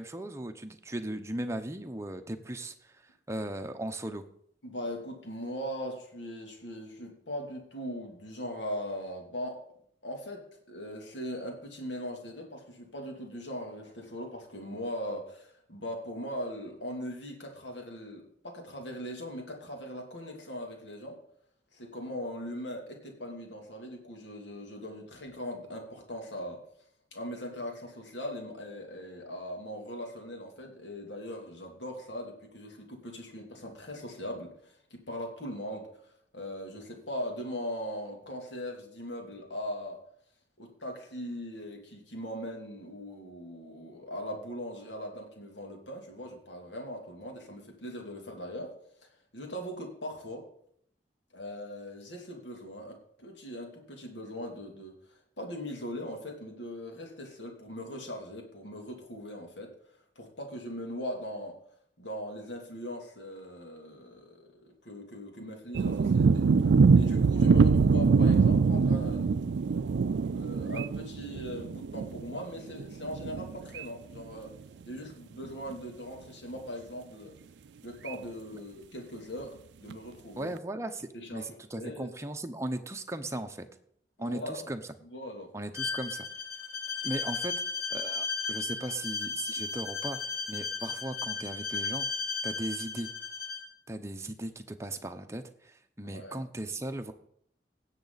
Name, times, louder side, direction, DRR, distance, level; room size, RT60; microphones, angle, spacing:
voice 1, 0.0-2.7 3.3-4.2 80.4-83.7 84.2-84.8 85.5-86.3 87.0-87.5 87.9-90.2 90.5-92.1 92.4-93.1 93.9-97.1, right 1 dB, 15° right, 7 dB, 0.8 m, -37 dB
voice 2, 4.6-9.6 10.0-21.2 21.7-26.6 27.1-40.0 40.6-48.7 49.0-50.5 51.3-59.7 60.2-61.6 62.0-66.5 66.9-69.7 70.3-74.5 74.9-77.4 77.8-80.5 81.1-82.1 84.2-84.7 85.0-85.5 96.0-96.4, equal, 75° left, 2 dB, 2.8 m, -40 dB
sound 1, 65.7-73.8 74.2-74.3 75.4-75.5 75.7-75.8 78.1-78.2 79.9-80.0, right 5 dB, 70° right, 0.4 m, -24 dB
Bowed string instrument, 85.7-93.7, left 4 dB, 60° left, 1.8 m, -35 dB
17.5 x 7.4 x 4.1 m, 0.68 s
head